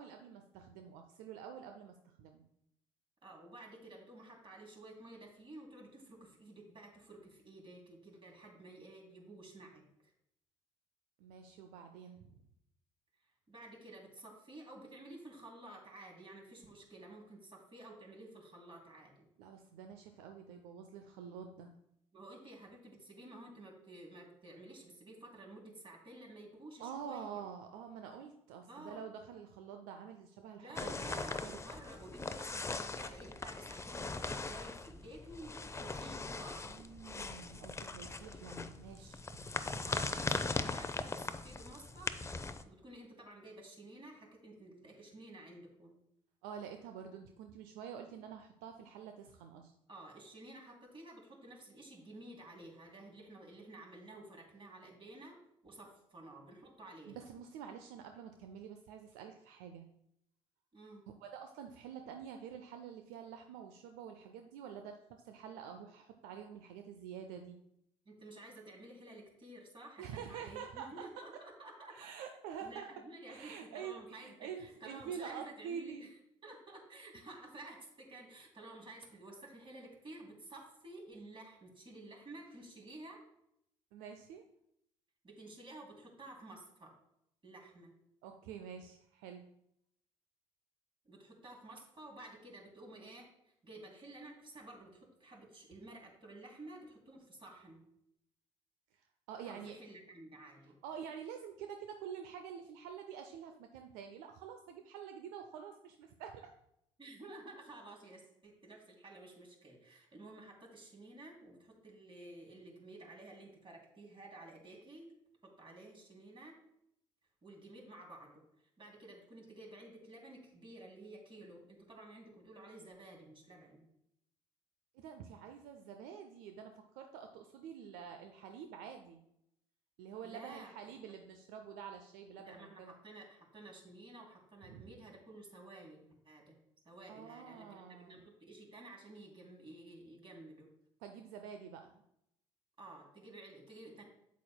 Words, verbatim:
قبل ما استخدمه، اغسله الاول قبل ما استخدمه. اه وبعد كده بتقوم حاطه عليه شويه ميه دافيين وتقعدي تفركي في ايدك بقى، تفركي في ايدك كده لحد ما يبوش معك. ماشي. وبعدين بعد كده بتصفيه او بتعمليه في الخلاط عادي، يعني مفيش مشكله، ممكن تصفيه او تعمليه في الخلاط عادي. لا بس ده ناشف قوي، ده يبوظ لي الخلاط ده. ما هو انت يا حبيبتي بتسيبيه، ما هو انت ما, بت... ما بتعمليش، بتسيبيه فتره لمده ساعتين لما يبوش شويه. اه اه ما انا قلت اصل اه ده لو دخل الخلاط ده عامل شبه لا الحمض. بيتخرج وبيبقى في ايدك مم، قصدك يسيح يعني. ماشي. تصفيه بمصفى، وتكوني انت طبعا جايبه الشنينه، حكيت انت لقيت شنينه عندكم. اه لقيتها برضو، انت كنت من شويه قلتي ان انا هحطها في الحله تسخن اصلا. اه الشنينه حطيتيها، بتحطي نفس الاشي الجميد عليها، ده اللي احنا اللي احنا عملناه وفركناه على ايدينا وصفناه بنحطه عليها. بس بصي معلش، انا قبل ما تكملي بس عايزه اسالك في حاجه. امم هو ده اصلا في حله تانية غير الحله اللي فيها اللحمه والشوربه والحاجات دي، ولا ده في نفس الحله اروح احط عليهم الحاجات الزياده دي؟ انت مش عايزه تعملي حلل كتير صح؟ هتخاف عليك. لا اعملي يا ستي طالما مش عايزه، انت طالما مش عايزه تعملي لقطتيني. فاستكان طالما مش عايزه توسخي حلل كتير، بتصفي اللحم، تشيلي اللحمه تنشليها، ماشي. بتنشليها وبتحطها في مصفى اللحمه، اوكي ماشي حلو. بتحطها في مصفى، وبعد كده بتقومي ايه جايبه الحله نفسها برضه، بتحطي حبه المرقه بتوع اللحمه بتحطهم في صحن اه او في يعني حله عندي عادي. اه يعني لازم كده كده كل الحاجه اللي في الحله دي اشيلها في مكان تاني؟ لا خلاص اجيب حله جديده وخلاص، مش مستاهله. خلاص يا ستي نفس الحله مش مشكله. المهم حطيت الشنينه، وبتحطي ال- الجميد عليها اللي انت فركتيه هذا على ايديكي، تحط عليه الشنينه والجميد مع بعضه. بعد كده بتكون انت جايبه علبه لبن كبيره اللي هي كيلو، انت طبعا عندك بتقولوا عليه زبادي مش لبن. ايه ده، انت عايزه الزبادي ده؟ انا فكرت تقصدي ال- الحليب عادي، اللي هو اللبن لا الحليب اللي بنشربه ده على الشاي لا، بلبن ما احنا وكده. حطينا حطينا شنينه وحطينا جميد، هذا كله سوائل، هذا سوائل، هذا لكن احنا بدنا اه نحط اشي تاني عشان يجم... ي- يجمده. فاجيب زبادي بقى. اه تجيبي عل- تجيبي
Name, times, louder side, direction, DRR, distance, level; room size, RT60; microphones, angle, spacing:
voice 1, 0.0-2.4 11.2-12.4 19.4-21.7 26.8-31.6 36.7-39.2 39.7-39.9 46.4-49.7 57.1-59.9 61.2-67.6 70.0-71.1 71.9-72.9 73.3-76.1 83.9-84.4 88.2-89.5 98.9-99.8 100.8-106.5 124.9-129.2 130.0-132.9 134.6-134.9 137.1-138.2 141.0-142.0, right 7 dB, 70° right, 6 dB, 0.5 m, -48 dB
voice 2, 3.2-9.8 13.5-19.3 22.1-27.4 28.7-29.0 30.6-36.9 39.8-40.3 40.6-42.1 42.6-46.0 49.9-55.4 55.6-57.2 60.7-61.0 68.0-72.1 72.6-76.1 76.4-83.2 85.2-86.9 87.4-87.9 91.1-97.8 99.4-100.7 107.0-115.1 115.4-116.5 117.4-118.4 118.8-123.9 130.2-130.7 132.4-136.6 136.8-140.7 142.8-144.0, right 2 dB, 35° right, 0 dB, 2.9 m, -53 dB
sound 1, 30.8-42.6, left 3 dB, 20° left, 0.6 m, -40 dB
8.3 x 8.2 x 2.2 m, 0.78 s
hypercardioid pair, 50°, 15 cm